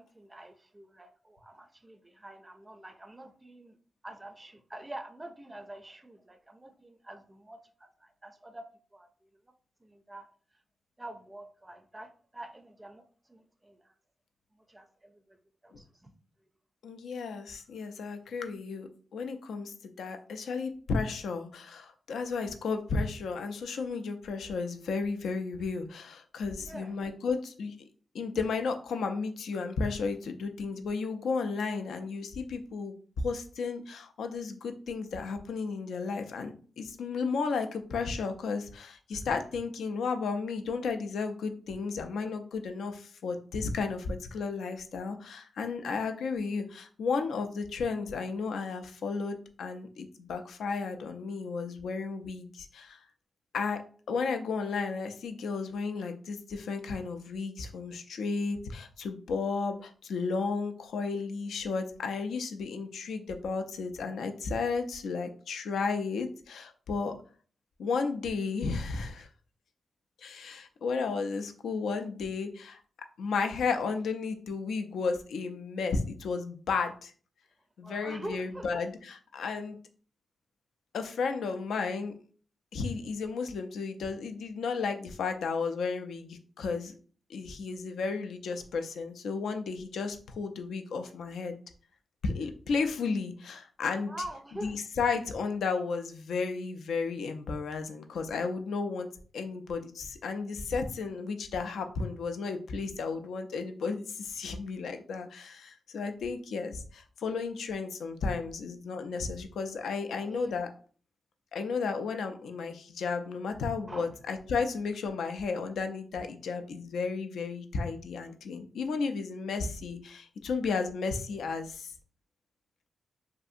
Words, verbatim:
thing I feel like, oh, I'm actually behind. I'm not like I'm not doing as I should. Uh, yeah, I'm not doing as I should. Like I'm not doing as much as I, as other people are doing. I'm not putting in that that work, like that that energy. I'm not putting it in as much as everybody else is doing. Yes, yes, I agree with you. When it comes to that, especially pressure, that's why it's called pressure. And social media pressure is very, very real because you Yeah, might go to, im- they might not come and meet you and pressure you to do things, but you go online and you see people posting all these good things that are happening in their life. And it's m- more like a pressure because you start thinking, what about me? Don't I deserve good things? Am I not good enough for this kind of particular lifestyle? And I agree with you. One of the trends I know I have followed and it's backfired on me was wearing wigs. I when I go online and I see girls wearing like this different kind of wigs from straight to bob to long coily shorts. I used to be intrigued about it and I decided to like try it. But one day when I was in school, one day my hair underneath the wig was a mess. It was bad, very, wow. very bad. And a friend of mine, he is a Muslim, so he does he did not like the fact that I was wearing wig because he is a very religious person. So one day he just pulled the wig off my head play- playfully, and Wow. the sight on that was very, very embarrassing because I would not want anybody to see. And the setting which that happened was not a place I would want anybody to see me like that. So I think yes, following trends sometimes is not necessary because I I know Yeah. that I know that when I'm in my hijab, no matter what, I try to make sure my hair underneath that hijab is very, very tidy and clean. Even if it's messy, it won't be as messy as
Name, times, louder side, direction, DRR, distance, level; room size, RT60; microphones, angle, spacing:
voice 1, 0.0-3.8 4.0-8.7 8.9-9.3 9.8-10.3 11.0-14.0 14.5-15.4 15.6-16.1 26.6-27.0 77.8-78.7 94.1-94.7 110.2-110.7 113.9-114.2, right 1 dB, 20° right, 7 dB, 0.4 m, -46 dB
voice 2, 16.8-27.8 28.1-32.9 33.2-53.0 53.5-53.8 54.1-67.1 67.8-69.3 70.2-72.8 73.2-77.1 77.8-79.8 80.9-82.1 82.7-86.9 87.3-91.6 92.2-94.1 94.6-99.1 99.3-110.7 111.5-121.9, left 4 dB, 85° left, 6 dB, 0.3 m, -33 dB
2.6 x 2.4 x 2.5 m, 0.42 s
cardioid pair, 55°, 0 cm